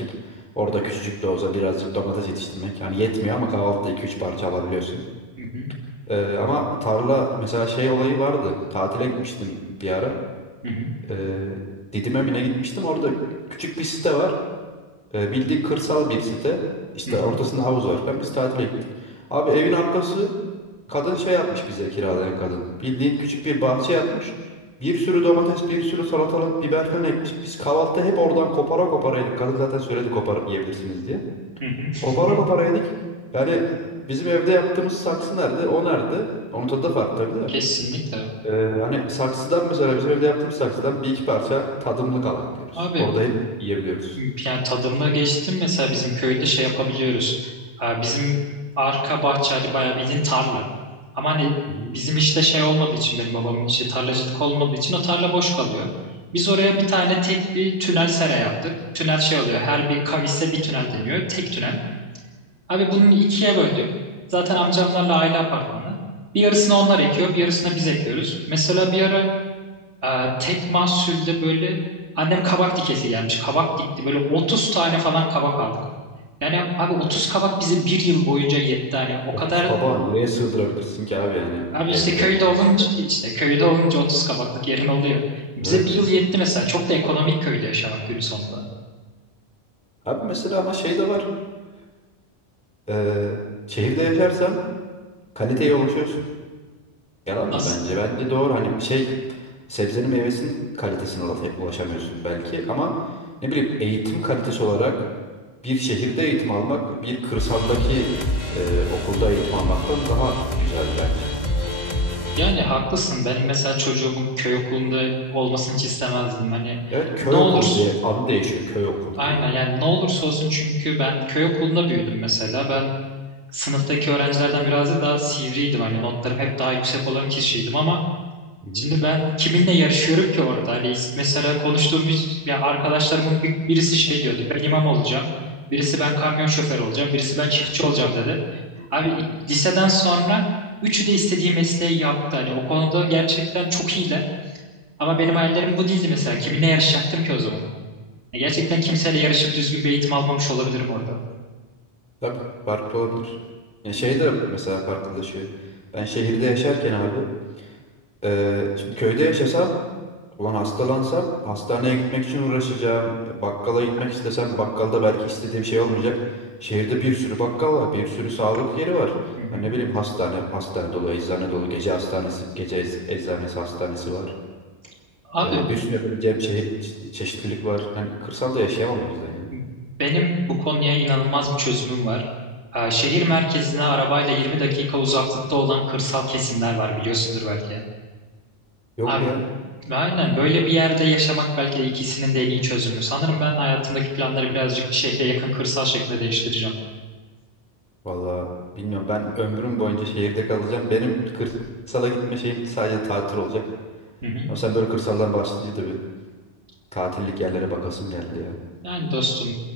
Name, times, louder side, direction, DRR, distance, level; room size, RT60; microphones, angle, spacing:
voice 1, 0.0-5.0 6.1-10.1 11.0-11.5 11.9-13.1 13.6-14.3 15.1-16.6 16.9-18.7 19.0-20.3 20.9-24.3 24.8-31.2 32.0-32.8 33.3-36.3 36.5-37.5 38.4-43.3 43.6-44.2 51.7-51.9 79.7-81.6 81.9-82.3 82.8-82.9 85.6-85.8 90.0-91.2 92.9-93.4 93.7-94.6 95.3-96.2 97.3-99.4 99.7-104.9 105.6-108.1 108.5-111.3 116.9-119.4 128.6-128.9 138.8-138.9 152.2-152.4 152.7-153.4 153.8-155.4 155.9-157.2 157.6-157.7 158.2-159.8 160.4-174.3 175.4-179.5 189.0-189.4 198.0-198.4 198.7-201.6 201.9-203.6 204.5-206.0 206.9-208.5, right 1 dB, 5° left, 1 dB, 5.2 m, -23 dB
voice 2, 5.4-5.7 10.6-10.9 17.1-17.4 31.6-32.4 37.5-38.3 42.8-43.0 44.1-47.3 47.8-48.4 48.8-50.7 51.1-51.6 51.9-55.9 56.3-61.8 62.7-63.8 64.3-65.9 66.3-69.3 70.0-71.8 72.1-73.7 74.0-75.8 76.4-79.7 81.7-85.2 85.6-88.6 97.5-97.7 112.4-117.8 119.2-122.9 123.5-128.0 128.7-135.3 135.7-138.6 138.9-140.4 140.8-144.5 145.0-147.6 148.3-151.2 153.9-154.2 169.4-169.7 175.3-175.6 179.5-179.6 180.0-182.3 182.7-187.8 189.1-189.3 189.9-196.7 204.2-204.5 208.8-209.5, equal, 80° right, -1 dB, 3.5 m, -21 dB
sound 1, 107.4-112.5, left 1 dB, 40° left, 2.3 m, -24 dB
28.5 x 15.5 x 8.7 m, 1.3 s
omnidirectional pair, 1.1 m